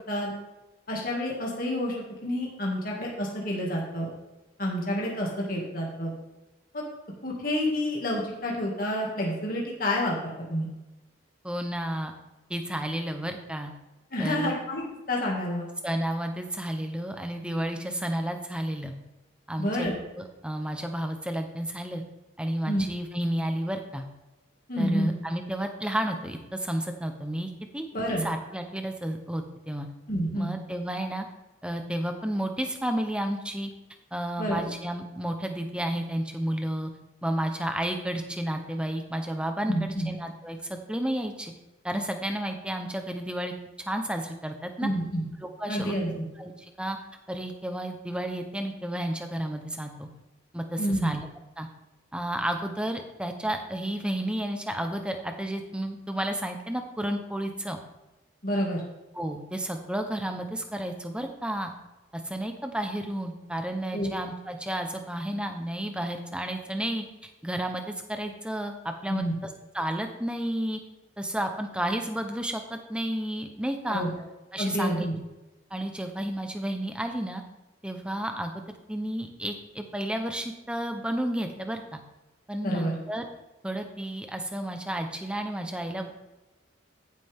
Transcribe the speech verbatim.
असतात. अशा वेळी असंही होऊ शकतं, की नाही आमच्याकडे असं केलं जातं, आमच्याकडे तसं केलं जातं. मग कुठेही लवचिकता ठेवता फ्लेक्सिबिलिटी काय वापरता तुम्ही? हो ना. हे झालेलं बरं का. तर काय किस्सा सांगाल मग? सणामध्येच झालेलं आणि दिवाळीच्या सणालाच झालेलं. आमच्या बरं. इथं अ, माझ्या भावाचं लग्न झालं आणि हं. माझी वहिनी आली बरं का. हं, तर अ, हं. आम्ही तेव्हा लहान होतो, इतकं समजत नव्हतं. मी किती बरं. सातवी आठवी लाच होते तेव्हा. हं, हं. मग तेव्हा आहे ना, अ, तेव्हा पण मोठीच फॅमिली आमची. अ, बरं. माझ्या मोठ्या दीदी आहे, त्यांची मुलं, मग माझ्या आईकडचे नातेवाईक, माझ्या हं, बाबांकडचे हं. नातेवाईक सगळे मग यायचे. कारण सगळ्यांना माहिती आहे आमच्या घरी दिवाळी खूप छान साजरी करतात ना. हं, हं. लोकं असे अगदी, उत्सुक अगदी. राहायचे का, अरे केव्हा दिवाळी येते आणि केव्हा ह्यांच्या घरामध्ये जातो. मग तसं हं, झालं हं. बरं का. अ, अगोदर त्याच्या ही वहिनी येण्याच्या अगोदर आता जे मी तुम्हाला सांगितलं ना पुरणपोळीचं बरोबर. हो, ते सगळं घरामध्येच करायचो बरं का. असं नाही का बाहेरून. कारण अ, जे हो. आमचे आजी-आजोबा आहे ना, "नाही बाहेरचं आणायचं नाही, घरामध्येच करायचं. आपल्यामध्ये हं. तसं चालत नाही, तसं आपण काहीच बदलू शकत नाही." नाही का, बरोबर. असे अगदी, अगदी. सांगायचे. आणि जेव्हा ही माझी वहिनी आली ना, तेव्हा अगोदर तिने एक पहिल्या वर्षी तर बनवून घेतलं बरं का. पण बरोबर. नंतर थोडं ती असं माझ्या आजीला आणि माझ्या आईला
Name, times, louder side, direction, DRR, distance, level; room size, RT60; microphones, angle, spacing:
voice 1, 0.9-4.1 4.6-6.1 6.7-6.8 7.2-10.7 14.1-14.8 15.1-15.7 19.6-19.9 22.7-22.8 24.7-25.1 27.9-28.3 30.1-30.5 34.4-34.7 39.7-40.1 44.8-45.2 45.7-46.1 50.8-51.1 58.4-58.8 63.9-64.1 69.1-69.3 73.9-74.1 74.6-75.1 82.6-82.9, equal, 45° left, -3 dB, 2.3 m, -28 dB
voice 2, 11.4-12.1 12.5-13.7 14.2-14.5 15.8-18.9 19.5-22.0 22.4-24.0 24.8-27.9 28.2-29.9 30.3-31.3 31.6-33.7 34.1-36.9 37.2-41.5 41.8-44.9 45.4-46.0 46.4-47.0 47.3-50.1 50.5-51.3 51.6-51.7 52.1-57.8 59.1-61.7 62.2-69.2 69.7-70.8 71.2-74.0 74.5-75.1 75.7-77.4 77.8-78.5 78.9-82.0 82.5-83.2 83.6-86.1, right 1 dB, 5° right, 5 dB, 0.9 m, -32 dB
14.5 x 7.6 x 3.7 m, 1.0 s
head